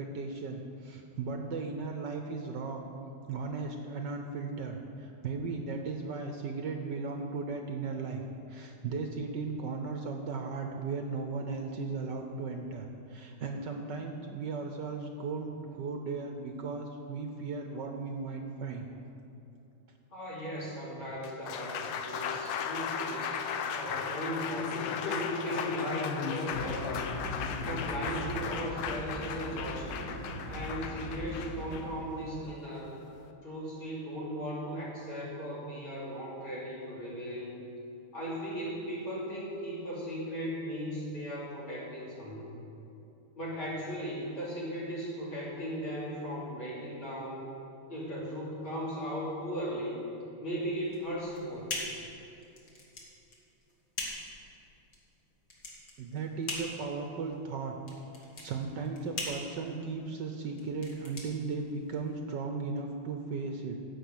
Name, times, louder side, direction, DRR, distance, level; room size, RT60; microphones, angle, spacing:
voice 1, 0.0-2.8 3.3-8.2 8.5-18.9 56.0-57.8 58.2-63.8, right 4 dB, 65° right, 4 dB, 1.2 m, -36 dB
voice 2, 20.1-23.4 23.7-27.0 27.6-33.0 33.4-37.5 38.1-42.6 43.4-47.4 47.9-50.0 50.4-51.7, equal, 65° left, -5 dB, 4.0 m, -37 dB
Applause, 21.1-33.3, left 7 dB, 85° left, 1.6 m, -36 dB
sound 1, 26.5-32.0, right 1 dB, ahead, 1.4 m, -41 dB
sound 2, 50.8-62.1, left 2 dB, 40° left, 2.1 m, -42 dB
15.0 x 5.4 x 8.0 m, 2.8 s
omnidirectional pair, 2.4 m